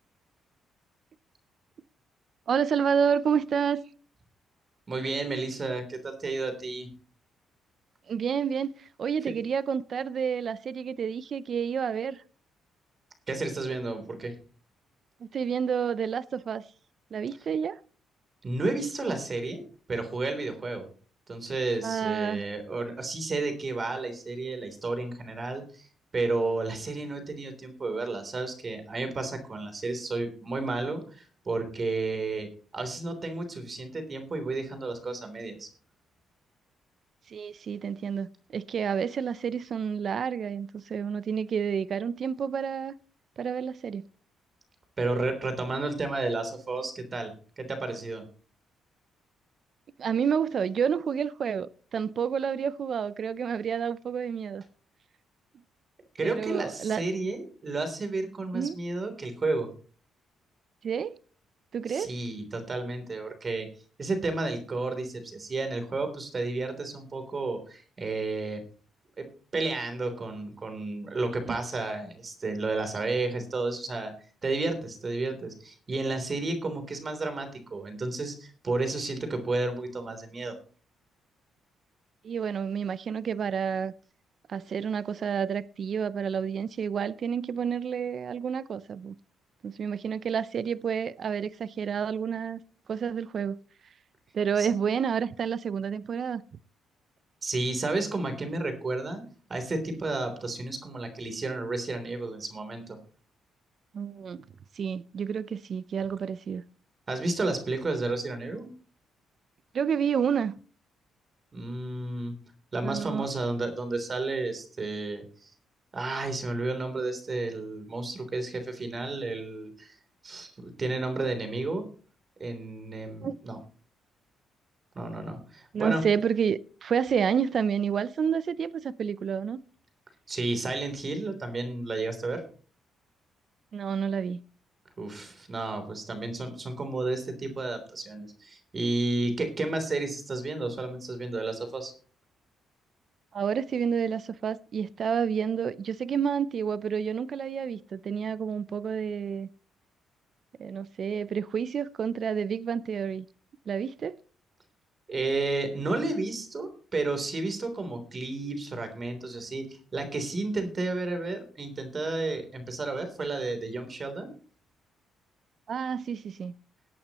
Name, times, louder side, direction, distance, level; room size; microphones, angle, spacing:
voice 1, 2.5-3.8 8.1-12.2 15.2-16.6 17.1-17.8 21.8-22.4 37.3-42.9 43.4-44.0 50.0-54.6 56.2-57.0 58.5-58.8 60.8-61.2 61.7-62.1 71.5-71.6 82.2-83.9 84.5-89.1 89.6-92.6 92.9-93.6 94.3-96.4 103.9-104.4 104.7-106.6 109.7-110.5 112.8-113.3 123.2-123.3 125.7-129.6 133.7-134.4 143.3-149.5 150.6-153.3 153.7-154.2 165.7-166.5, right 7 dB, 55° right, 0.6 m, -29 dB
voice 2, 4.9-6.9 13.3-14.3 18.4-19.6 19.9-20.9 21.3-25.9 26.1-35.7 45.0-48.2 56.2-59.7 61.9-63.7 64.0-68.6 69.2-69.3 69.5-74.1 74.4-80.6 94.6-94.7 97.4-99.2 99.5-103.0 107.1-108.7 111.5-112.3 112.7-115.5 115.9-120.0 120.2-121.8 122.4-123.6 124.9-126.0 130.3-132.4 135.0-141.9 155.1-164.3, right 3 dB, 35° right, 3.3 m, -32 dB
18.5 x 8.7 x 3.0 m
cardioid pair, 90°, 0 cm